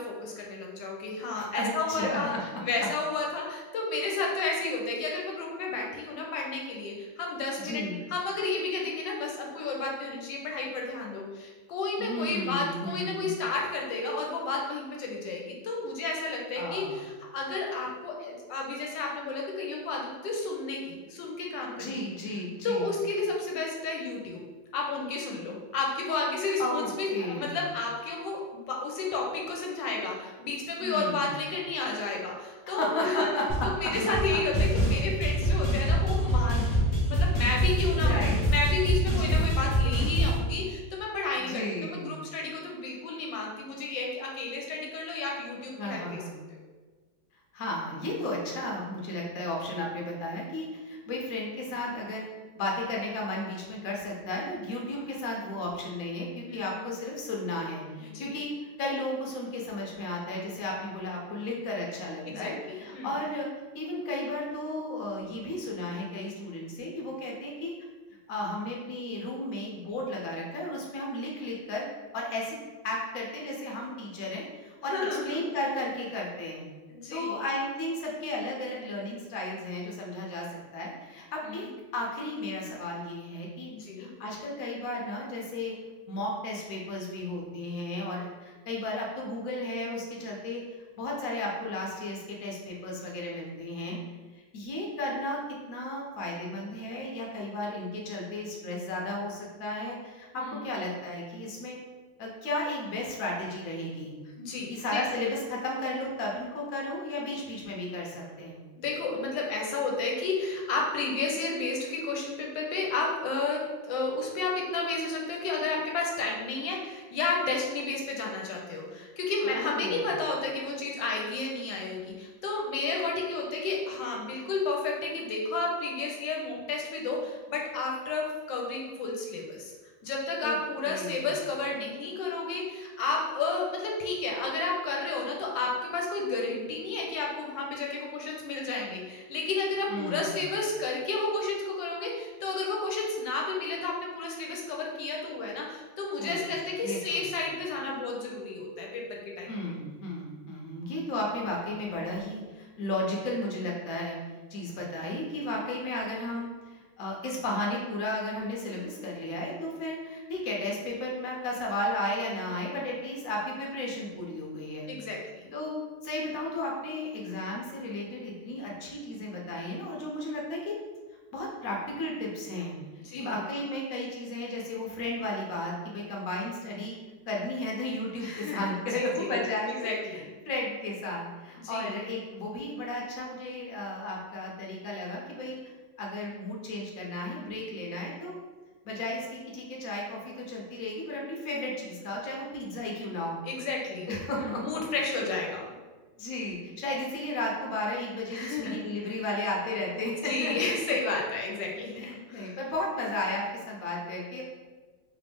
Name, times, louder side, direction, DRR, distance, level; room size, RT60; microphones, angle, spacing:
voice 1, 0.0-2.3 2.6-7.8 8.1-22.0 22.6-24.4 24.7-33.3 33.6-36.7 37.0-46.2 56.5-56.8 58.0-58.3 62.3-63.1 74.9-75.4 76.9-77.4 81.4-81.7 83.6-84.1 100.3-100.7 104.4-105.0 108.8-129.7 130.0-149.5 164.9-165.5 173.0-173.3 178.2-179.4 179.7-180.3 181.6-182.0 193.4-195.8 196.4-196.5 198.3-198.8 200.1-202.5, left 3 dB, 85° left, 0 dB, 1.3 m, -32 dB
voice 2, 1.3-2.9 7.6-8.0 12.0-13.4 16.6-17.0 21.8-22.9 26.6-27.6 30.8-31.3 32.7-34.1 37.9-38.4 39.1-39.5 41.4-42.2 45.8-46.3 47.5-52.3 52.5-63.5 63.7-67.7 68.3-71.9 72.1-72.6 72.8-75.0 75.2-76.6 77.1-85.8 86.1-90.6 91.0-94.0 94.3-101.8 102.2-104.2 104.7-108.6 119.4-120.0 130.4-130.6 130.8-131.3 139.9-140.4 146.2-146.5 146.8-147.3 149.5-154.2 154.5-164.9 165.5-170.8 171.3-176.9 177.3-188.3 188.8-193.4 194.1-195.2 196.2-200.7 201.9-204.4, left 1 dB, 60° left, -2 dB, 1.0 m, -34 dB
sound 1, 33.5-33.6 33.9-34.3 34.5-40.3, equal, 45° left, 0.5 m, -25 dB
3.3 x 2.5 x 3.4 m, 1.3 s
omnidirectional pair, 2.0 m